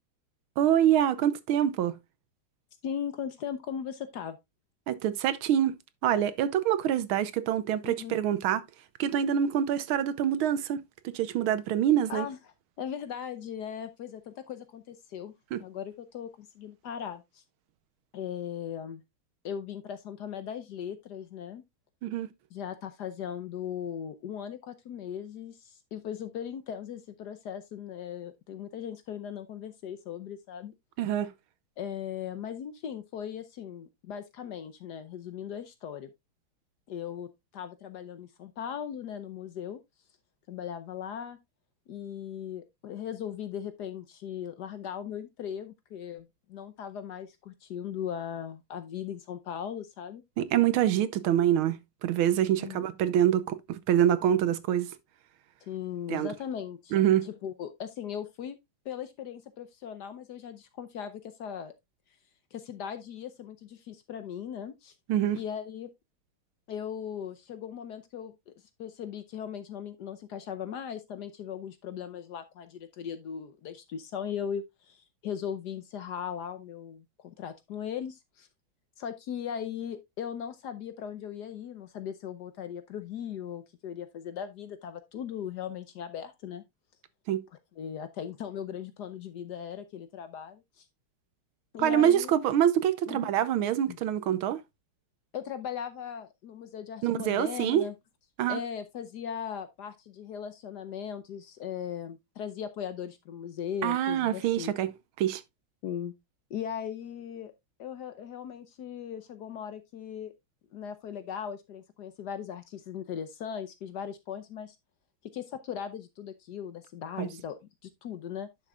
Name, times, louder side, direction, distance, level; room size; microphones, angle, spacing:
voice 1, 0.6-2.0 4.9-5.7 6.0-8.6 9.0-12.3 15.5-15.6 22.0-22.3 31.0-31.3 50.4-54.9 56.1-56.3 56.9-57.3 65.1-65.4 87.3-87.4 91.8-94.6 97.0-97.8 98.4-98.6 103.8-104.9 105.2-105.4 117.2-117.3, right 10 dB, 80° right, 1.6 m, -25 dB
voice 2, 2.8-4.4 7.8-8.2 12.1-12.4 12.8-15.3 15.6-17.4 18.1-19.0 19.4-21.6 22.5-30.7 31.8-36.1 36.9-37.3 37.5-39.8 40.5-41.4 41.9-50.2 52.5-52.8 55.6-56.9 57.2-58.6 58.8-61.7 62.5-64.9 65.3-65.9 66.7-68.5 68.8-78.5 79.0-86.6 87.8-90.8 91.7-92.3 93.1-93.3 93.9-94.0 95.3-97.9 98.5-104.7 105.8-106.1 106.5-107.5 107.8-110.3 110.7-114.8 115.3-118.5, left 8 dB, 65° left, 1.1 m, -38 dB
11.0 x 6.4 x 2.3 m
omnidirectional pair, 2.3 m